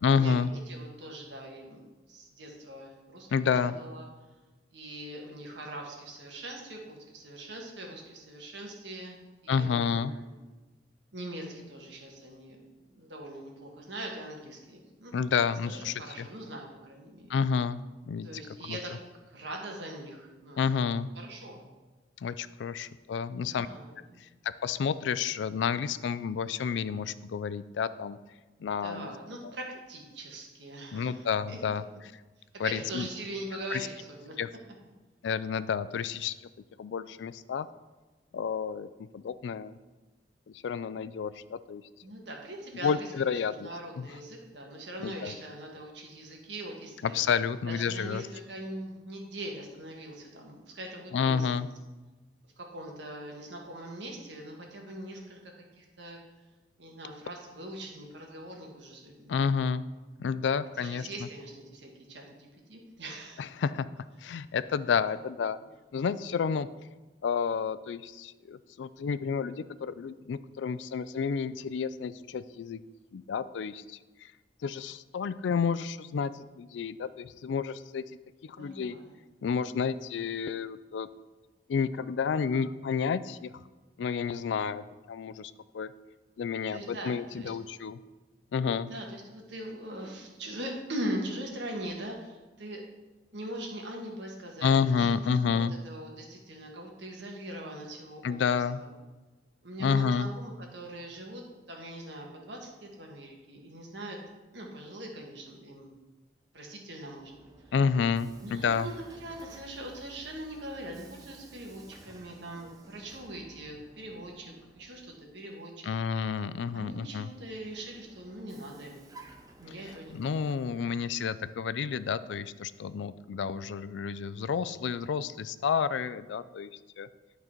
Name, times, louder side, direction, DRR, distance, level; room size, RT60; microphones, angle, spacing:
voice 1, 0.0-0.5 3.3-3.7 9.5-10.1 15.1-16.3 17.3-17.8 18.1-18.3 18.6-18.8 20.6-21.1 22.2-23.7 24.4-28.2 28.6-29.5 30.9-31.8 32.6-33.1 33.7-33.9 34.4-34.5 35.2-36.3 36.8-37.7 38.3-39.7 40.5-41.8 42.8-43.7 44.0-44.2 45.0-45.3 47.0-48.2 51.1-51.7 59.3-59.9 60.2-61.3 63.4-63.9 64.2-65.6 65.9-66.7 67.2-72.8 73.1-74.3 74.6-76.3 76.6-78.0 78.4-79.0 79.4-81.1 81.7-83.6 84.0-84.8 85.1-85.9 86.4-88.0 88.5-88.9 94.6-95.7 98.2-98.8 99.8-100.3 107.7-108.9 115.8-117.3 120.1-126.7 127.0-127.1, left 6 dB, 85° left, 15 dB, 0.3 m, -30 dB
voice 2, 0.7-1.8 2.1-4.0 4.7-10.2 11.1-12.6 12.9-15.1 15.6-17.3 18.2-18.9 19.3-20.9 21.2-21.6 23.3-24.2 28.8-31.6 32.5-34.4 42.0-43.1 43.4-47.1 47.6-51.5 52.6-56.2 56.8-59.4 60.8-63.5 78.6-79.2 86.7-87.5 88.9-92.8 93.3-98.5 98.8-98.9 99.6-101.4 101.7-104.2 104.5-105.9 106.5-107.5 108.4-115.9 116.7-119.0 119.6-120.6, right 1 dB, 75° right, 0 dB, 1.5 m, -42 dB
Vehicle, 107.0-115.5 117.2-121.1, right 2 dB, 20° right, 0.5 m, -54 dB
11.0 x 4.0 x 4.5 m, 1.2 s
head